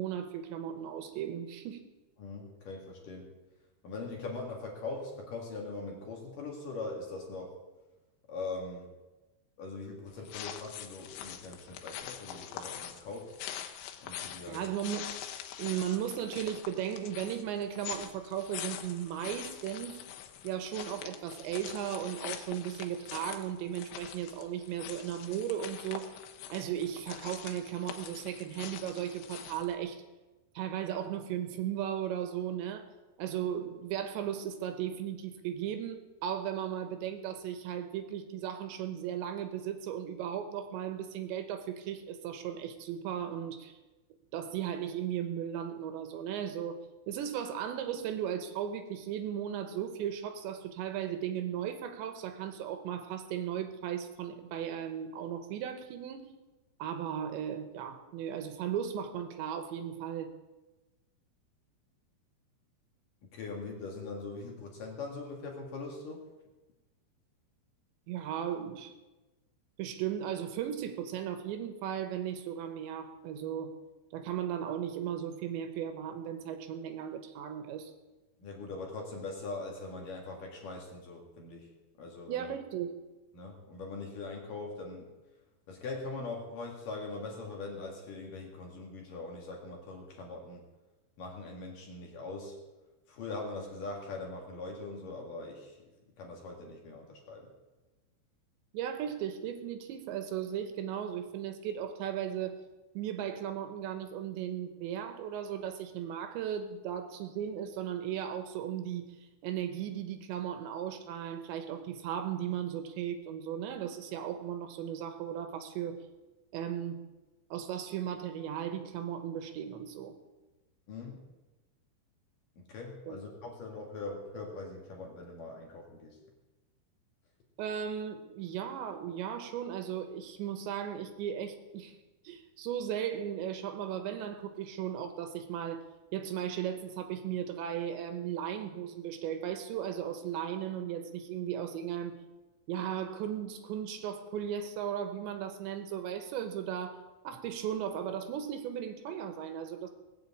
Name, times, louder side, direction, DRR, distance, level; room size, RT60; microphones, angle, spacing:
voice 1, 0.0-1.8 14.5-15.2 15.6-20.0 20.4-26.1 26.5-30.0 30.5-32.8 33.2-43.8 44.3-56.3 56.8-60.3 68.1-68.9 69.8-73.7 74.1-77.9 82.3-82.9 98.7-102.6 102.9-116.0 116.5-117.0 117.5-120.1 123.1-123.2 127.6-132.0 132.2-135.8 136.1-142.2 142.7-149.9, right 9 dB, 75° right, 8 dB, 3.2 m, -36 dB
voice 2, 2.2-3.3 3.8-7.5 8.3-8.9 9.6-13.4 14.0-14.7 63.3-66.2 78.4-81.7 82.0-82.5 83.3-85.1 85.7-90.7 91.2-92.6 93.1-95.8 96.2-97.5 120.9-121.2 122.6-126.2, left 3 dB, 55° left, 1 dB, 3.1 m, -41 dB
sound 1, 10.1-29.8, left 10 dB, 85° left, 3.5 m, -44 dB
19.0 x 7.9 x 8.6 m, 1.1 s
omnidirectional pair, 5.5 m